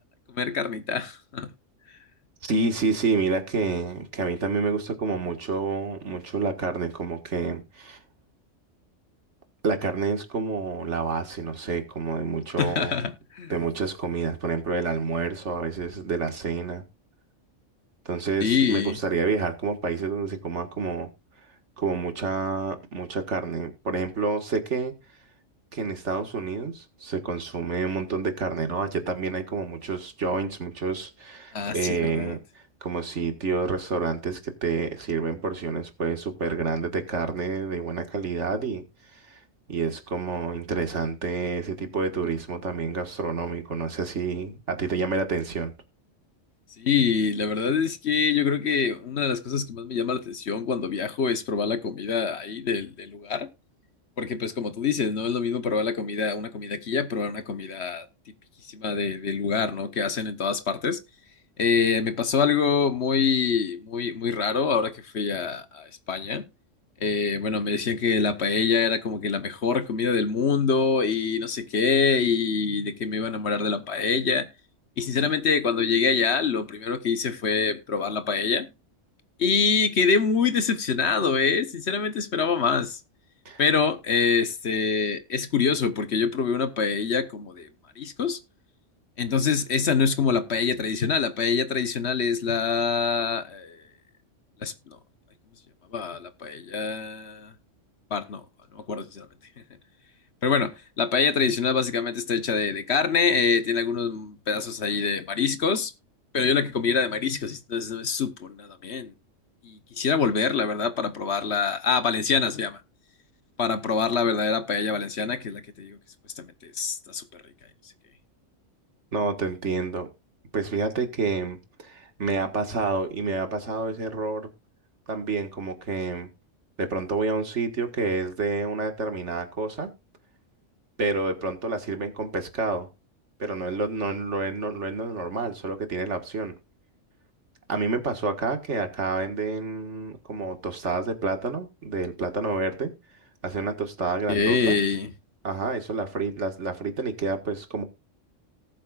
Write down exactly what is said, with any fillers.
Comer carnita. Sí, sí, sí, mira que, que a mí también me gusta como mucho, mucho la carne, como que la carne es como la base, no sé, como de mucho, de muchas comidas, por ejemplo, del almuerzo, a veces de la cena. Entonces, me Sí, gustaría viajar como a países donde se coma como, como mucha, mucha carne. Por ejemplo, sé que, que en Estados Unidos se consume un montón de carne, ¿no? Allá también hay como muchos joints, muchos ah, sí, verdad. eh, como sitios, restaurantes que te sirven porciones pues súper grandes de carne de buena calidad y, y es como interesante ese tipo de turismo también gastronómico. No sé si a ti te llama la atención. Sí, la verdad es que yo creo que una de las cosas que más me llama la atención cuando viajo es probar la comida ahí del, del lugar. Porque pues como tú dices, no es lo mismo probar la comida, una comida aquí a probar una comida tipiquísima de, del lugar, ¿no? Que hacen en todas partes. Eh, me pasó algo muy, muy, muy raro ahora que fui a, a España. Eh, bueno, me decían que la paella era como que la mejor comida del mundo y no sé qué, y de que me iba a enamorar de la paella. Y sinceramente, cuando llegué allá, lo primero que hice fue probar la paella. Y quedé muy decepcionado, ¿eh? Sinceramente esperaba más. Pero, este, es curioso porque yo probé una paella como de mariscos. Entonces, esa no es como la paella tradicional. La paella tradicional es la... eh, la es- no, ay, ¿cómo se llamaba? La paella... Par, no, no me acuerdo sinceramente. Pero bueno, la paella tradicional básicamente está hecha de, de carne, eh, tiene algunos pedazos ahí de mariscos, pero yo la que comí era de mariscos, entonces no me supo nada bien. Y quisiera volver, la verdad, para probarla. Ah, valenciana se llama. Para probar la verdadera paella valenciana, que es la que te digo que supuestamente está súper rica y no sé qué. No, te entiendo. Pues fíjate que me ha pasado y me ha pasado ese error también, como que de pronto voy a un sitio que es de una determinada cosa, pero de pronto la sirven con pescado, pero no es lo, no, no es, no, no es lo normal, solo que tiene la opción. A mí me pasó acá que acá venden como tostadas de plátano, del plátano verde, hacen una tostada grandota, Ok. ajá, eso la, fri- la, la fritan y queda pues como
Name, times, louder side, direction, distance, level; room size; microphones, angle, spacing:
voice 1, 0.3-1.5 12.6-13.5 18.4-19.0 31.5-32.4 46.8-53.5 54.2-58.1 58.7-61.0 61.6-66.4 67.0-74.5 75.0-78.7 79.4-83.0 83.6-87.7 88.0-88.4 89.2-93.8 94.6-95.0 95.9-97.5 98.1-98.4 98.7-99.3 100.4-100.7 101.0-105.9 106.3-109.1 109.6-112.8 113.6-116.0 116.4-117.4 144.3-145.1, left 5 dB, 60° left, 1.3 m, -25 dB
voice 2, 2.4-8.0 9.6-13.0 13.5-16.8 18.1-21.1 21.8-24.9 25.7-32.4 32.8-38.8 39.1-39.4 39.7-45.7 83.5-83.6 119.1-120.1 120.5-124.5 125.1-126.3 126.8-129.9 131.0-132.9 133.4-136.5 137.7-142.9 143.4-144.8 145.4-147.8, right 4 dB, 65° right, 2.0 m, -28 dB
19.0 x 7.6 x 2.4 m
omnidirectional pair, 1.3 m